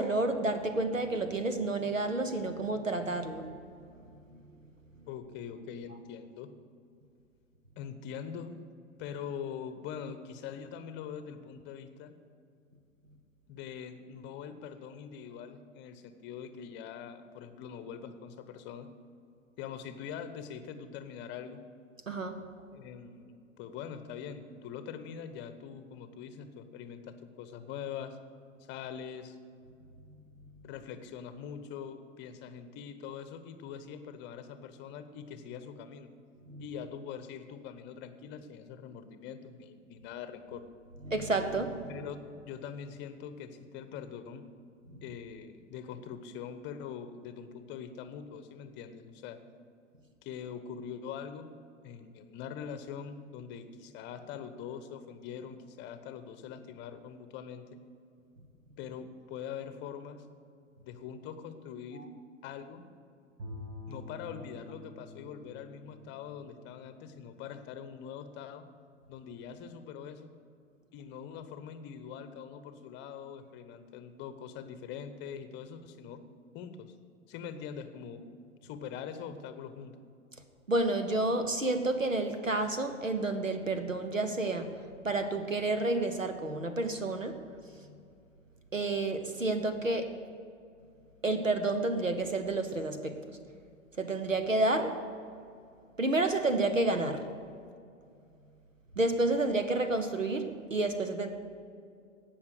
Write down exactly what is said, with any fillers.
dolor, darte cuenta de que lo tienes, no negarlo, sino como tratarlo. Ok, ok, entiendo. Entiendo, pero bueno, quizás yo también lo veo desde el punto de vista de no el perdón individual, en el sentido de que ya, por ejemplo, no vuelvas con esa persona. Digamos, si tú ya decidiste tú terminar algo, Ajá. eh, pues bueno, está bien, tú lo terminas, ya tú, como tú dices, tú experimentas tus cosas nuevas, sales, reflexionas mucho, piensas en ti y todo eso, y tú decides perdonar a esa persona y que siga su camino. Y ya tú puedes seguir tu camino tranquila, sin esos remordimientos ni, ni nada de rencor. Exacto. Pero yo también siento que existe el perdón eh, de construcción, pero desde un punto de vista mutuo, ¿sí me entiendes? O sea, que ocurrió algo en, en una relación donde quizás hasta los dos se ofendieron, quizás hasta los dos se lastimaron mutuamente, pero puede haber formas de juntos construir algo, no para olvidar lo que pasó y volver al mismo estado donde estaban antes, sino para estar en un nuevo estado donde ya se superó eso, y no de una forma individual, cada uno por su lado, experimentando cosas diferentes y todo eso, sino juntos. ¿Sí me entiendes? Como superar esos obstáculos juntos. Bueno, yo siento que en el caso en donde el perdón ya sea para tú querer regresar con una persona, eh, siento que el perdón tendría que ser de los tres aspectos. Se tendría que dar, primero se tendría que ganar, después se tendría que reconstruir y después se tendría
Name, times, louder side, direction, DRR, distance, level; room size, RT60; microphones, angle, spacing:
voice 1, 0.0-3.6 4.1-4.6 22.1-22.4 36.5-36.7 41.1-41.9 44.9-45.0 80.7-84.7 85.0-87.4 87.8-87.9 88.7-90.1 91.2-93.2 94.0-94.9 96.0-97.2 99.0-101.3, right 2 dB, 90° right, 7 dB, 1.1 m, -30 dB
voice 2, 5.1-6.5 7.8-8.5 9.0-12.1 13.5-18.9 19.6-21.6 22.7-28.2 28.6-29.4 30.6-36.1 36.6-40.6 41.9-44.5 45.0-49.4 50.2-51.5 51.8-57.7 58.8-60.2 60.8-62.1 62.4-62.8 63.9-68.6 69.1-70.3 70.9-76.2 76.5-77.0 77.3-78.2 78.6-80.0, left 7 dB, 30° left, 10 dB, 0.9 m, -43 dB
Bowed string instrument, 63.4-67.6, left 2 dB, 50° right, 2.2 m, -48 dB
17.0 x 5.8 x 6.6 m, 2.4 s
figure-of-eight pair, 95°, 38 cm